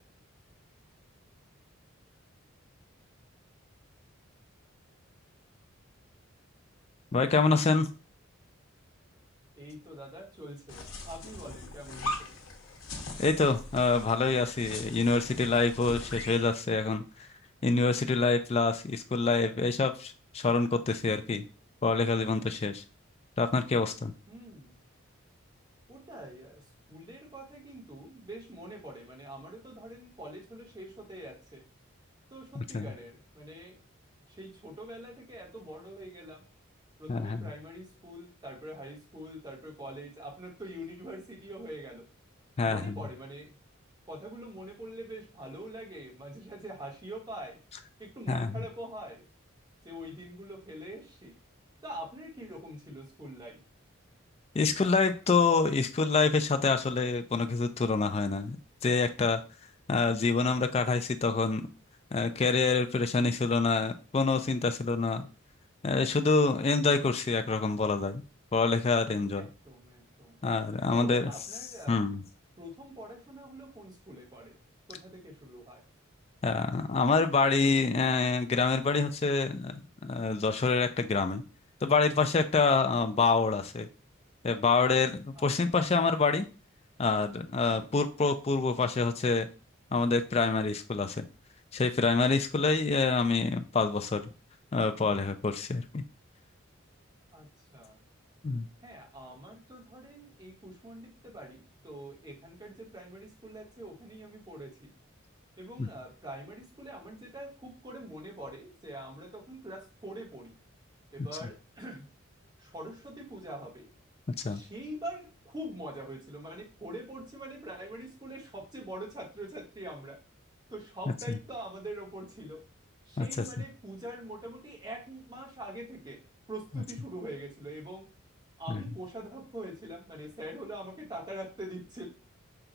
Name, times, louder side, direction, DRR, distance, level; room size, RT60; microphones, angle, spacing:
voice 1, 7.1-7.9 13.2-17.3 17.6-21.4 21.8-22.8 23.4-24.1 32.5-32.9 37.1-37.5 42.6-43.0 48.3-48.6 54.5-58.6 58.8-59.4 59.9-61.6 62.1-65.3 65.8-68.2 68.5-69.5 70.4-71.3 71.9-72.2 76.4-81.4 81.8-83.9 84.4-86.5 87.0-89.5 89.9-91.3 91.7-94.3 94.7-96.0 98.4-98.7 105.8-105.9 111.2-111.3 114.4-114.6 121.3-121.4 123.2-123.5 126.7-126.8 128.7-128.8, left 4 dB, 30° left, 9 dB, 0.4 m, -27 dB
voice 2, 9.6-12.4 24.3-24.8 25.9-26.6 26.9-31.6 32.3-33.8 34.3-36.4 37.0-42.0 42.6-43.5 44.1-47.6 48.0-49.2 49.8-51.4 51.8-53.6 69.3-70.4 70.9-72.0 72.6-74.6 74.9-75.8 85.4-85.5 87.7-87.9 97.3-97.5 97.7-98.0 98.8-104.9 105.6-110.5 111.1-112.0 112.6-113.9 114.4-120.2 120.7-122.6 123.1-126.2 126.5-128.1 128.6-132.1, right 1 dB, 20° right, -1 dB, 1.1 m, -44 dB
sound 1, 10.7-16.5, left 2 dB, 75° left, 1.0 m, -40 dB
5.8 x 2.3 x 3.8 m, 0.35 s
head